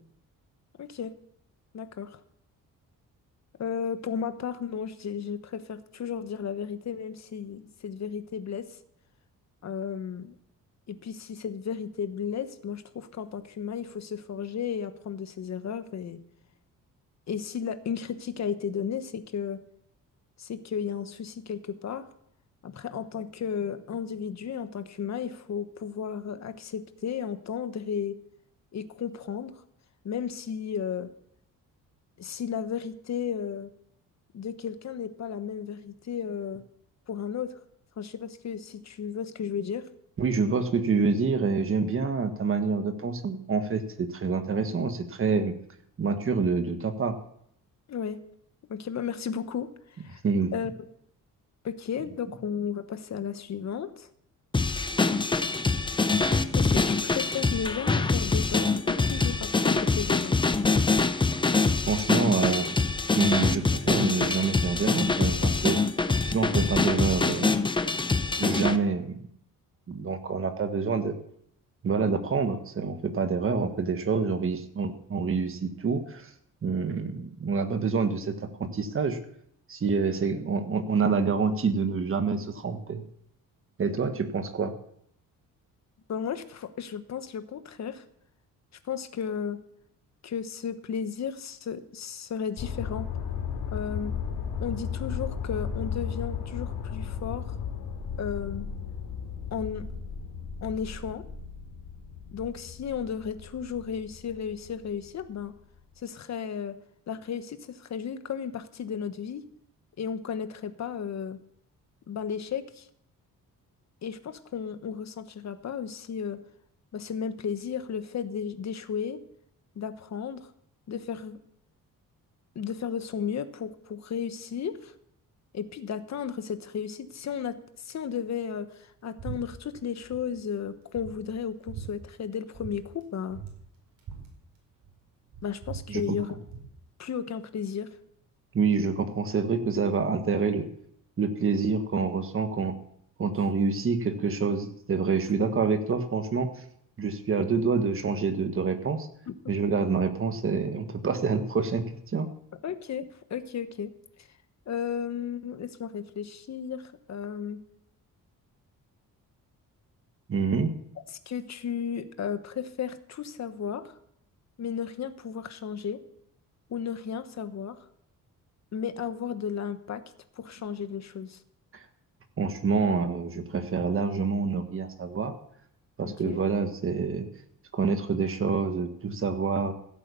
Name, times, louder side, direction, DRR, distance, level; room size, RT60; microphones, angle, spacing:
voice 1, 0.8-1.1 1.7-2.2 3.6-8.8 9.6-10.4 10.9-16.2 17.3-19.6 20.4-22.1 22.6-28.1 28.7-29.5 30.0-31.1 32.2-33.7 34.3-36.6 37.1-37.6 38.0-39.9 47.9-48.2 48.7-49.7 50.0-50.2 50.5-50.7 51.6-54.1 56.2-60.4 86.1-88.0 88.9-89.6 90.2-93.1 93.7-94.1 94.6-97.5 98.2-98.7 99.5-99.9 100.6-101.2 102.3-105.5 106.0-106.7 107.1-109.4 110.0-111.4 112.1-112.9 114.0-116.4 116.9-119.2 119.8-120.5 120.9-121.4 122.5-124.9 125.5-127.6 127.8-133.4 135.4-136.4 137.0-137.9 149.3-149.4 152.6-153.9 154.7-157.6 161.3-163.9 164.6-166.0 166.7-167.8 168.7-170.0 170.4-171.4 176.0-176.4, left 7 dB, 50° left, 11 dB, 1.2 m, -34 dB
voice 2, 40.2-45.6 46.0-47.2 50.2-50.5 61.9-62.7 63.1-65.8 66.3-67.7 68.4-69.2 69.9-71.1 71.8-76.3 76.6-78.3 78.6-79.2 79.7-83.0 83.8-84.7 135.9-136.2 138.5-140.7 141.2-142.8 143.2-146.5 147.0-149.1 149.5-151.8 152.1-152.3 160.3-160.7 172.4-175.3 176.0-177.3 177.7-179.7, right 5 dB, 40° right, 8 dB, 1.6 m, -27 dB
sound 1, 54.5-68.8, left 3 dB, 15° left, 0.6 m, -25 dB
sound 2, 92.6-105.2 105.8-105.9, left 7 dB, 75° left, 3.3 m, -35 dB
sound 3, 129.2-129.4 129.7-130.2 130.6-130.7 131.0-131.9 132.5-132.8 133.0-133.1 133.3-135.0 135.3-136.7, right 6 dB, 65° right, 4.9 m, -41 dB
15.5 x 8.4 x 6.9 m, 0.71 s
cardioid pair, 130°, 34 cm